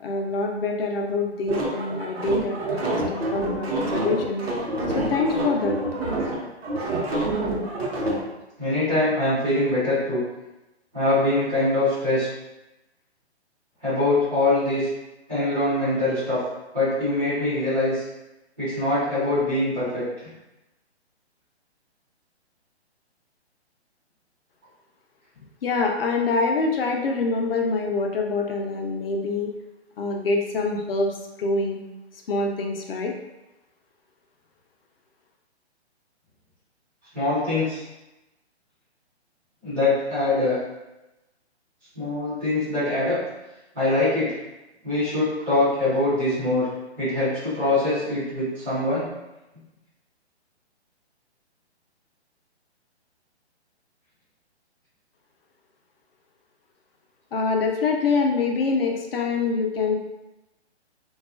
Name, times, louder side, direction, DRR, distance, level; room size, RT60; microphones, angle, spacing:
voice 1, 0.0-4.5 4.9-5.8 25.6-29.5 30.0-31.8 32.3-33.1 57.3-60.0, left 3 dB, 55° left, 2 dB, 0.5 m, -25 dB
sound 1, 1.5-8.2, right 1 dB, 65° right, 0.8 m, -27 dB
voice 2, 8.6-10.2 10.9-12.3 13.8-14.9 15.3-16.4 16.7-18.0 18.6-20.0 37.1-37.8 39.6-40.6 41.9-43.2 43.7-44.3 44.8-46.7 47.0-49.1, left 2 dB, 5° right, -21 dB, 0.4 m, -23 dB
2.5 x 2.3 x 2.4 m, 0.99 s
hypercardioid pair, 155°, 34 cm